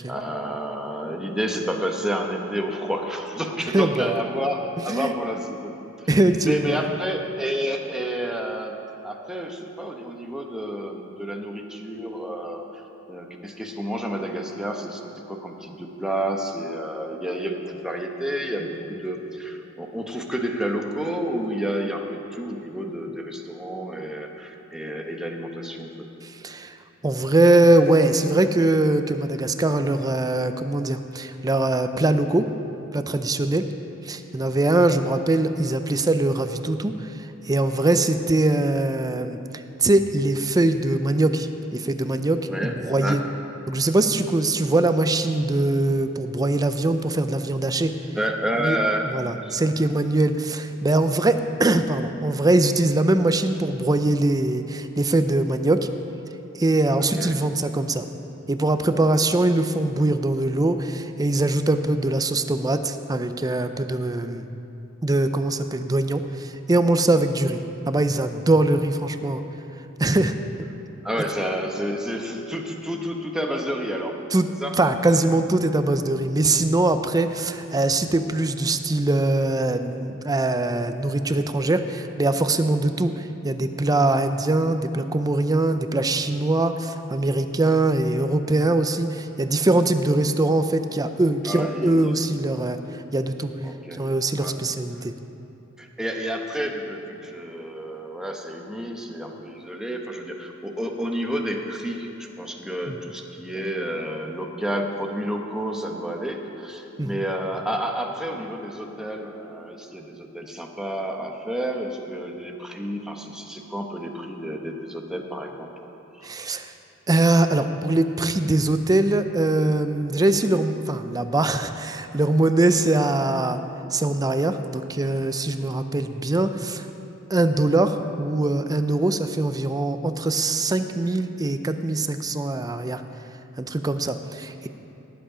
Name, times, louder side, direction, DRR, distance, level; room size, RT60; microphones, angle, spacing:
voice 1, 0.0-6.1 6.4-8.8 9.0-12.7 13.1-26.1 42.5-43.2 48.1-49.1 49.4-49.6 57.2-57.4 71.0-74.2 74.6-74.8 91.5-92.2 92.5-92.6 93.6-94.1 94.4-94.6 95.8-115.9 116.2-116.5 125.6-125.7, equal, 5° right, 1 dB, 0.9 m, -30 dB
voice 2, 3.7-4.2 4.9-5.1 6.1-6.8 26.2-26.8 27.0-32.5 32.9-33.6 34.0-36.9 37.5-39.4 39.8-43.2 43.7-47.9 48.6-48.8 49.1-55.8 56.6-58.1 58.5-64.5 65.0-69.4 70.0-70.3 74.3-74.5 74.8-92.8 93.1-93.5 94.0-95.1 107.0-107.2 116.2-116.7 117.1-123.6 123.9-126.9 127.3-133.0 133.6-134.7, right 2 dB, 20° right, 9 dB, 0.5 m, -22 dB
18.5 x 8.0 x 5.0 m, 2.9 s
head